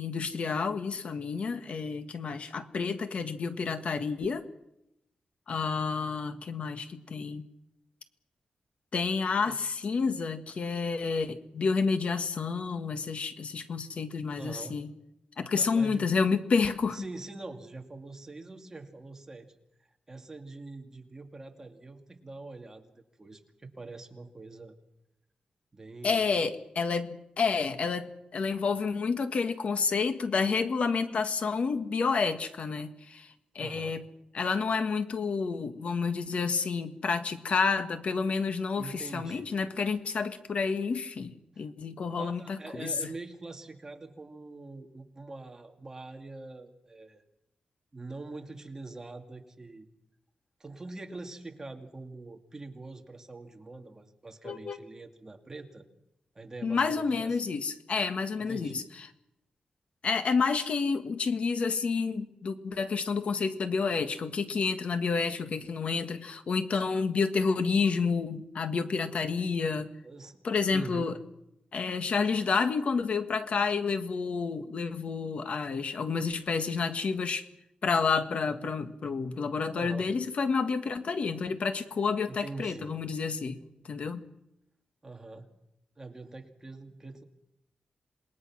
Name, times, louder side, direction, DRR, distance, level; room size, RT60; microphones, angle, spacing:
voice 1, 0.0-4.4 5.5-7.4 8.9-14.9 15.4-17.0 26.0-34.0 34.3-43.1 54.4-54.8 56.6-58.8 60.0-69.9 70.4-71.2 71.7-77.4 77.8-83.6 83.8-84.2, left 5 dB, 60° left, 8 dB, 1.6 m, -29 dB
voice 2, 14.4-14.8 15.6-16.0 16.9-19.5 20.1-24.7 25.7-26.2 33.6-34.0 38.8-39.6 41.5-41.7 42.2-47.2 47.9-49.9 50.6-55.8 56.3-57.4 58.4-58.9 70.0-70.4 70.7-71.2 79.8-80.1 82.3-83.0 83.6-83.7 85.0-85.5 86.0-87.2, right 3 dB, 20° right, 3 dB, 2.4 m, -44 dB
27.5 x 20.5 x 6.2 m, 0.84 s
wide cardioid pair, 135°, 2 cm